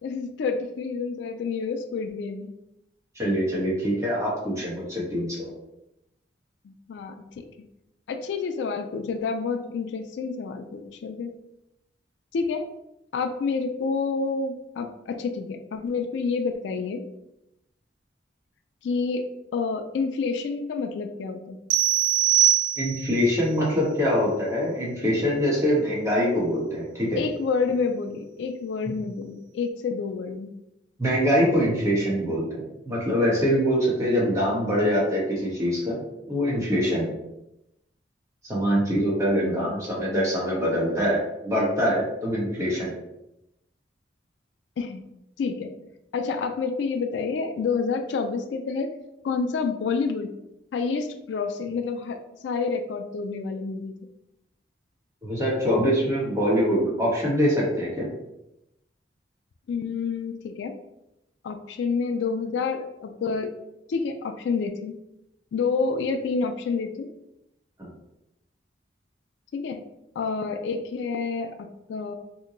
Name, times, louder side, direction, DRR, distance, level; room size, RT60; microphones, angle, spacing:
voice 1, 0.0-2.5 6.6-7.4 8.1-11.3 12.3-12.7 13.1-17.0 18.8-21.6 27.2-30.5 39.4-39.7 44.8-45.0 45.4-45.8 46.1-48.9 49.2-50.3 50.7-53.9 59.7-60.7 61.4-63.5 63.9-64.9 65.5-67.1 69.5-69.8 70.2-72.1, left 4 dB, 75° left, 7 dB, 0.3 m, -28 dB
voice 2, 3.1-5.5 22.8-27.2 31.0-36.0 36.3-37.1 38.4-42.9 55.2-58.1 67.8-67.9, equal, 15° right, -5 dB, 0.9 m, -24 dB
sound 1, 21.7-23.2, right 12 dB, 85° right, 0.5 m, -21 dB
2.8 x 2.2 x 3.7 m, 0.87 s
head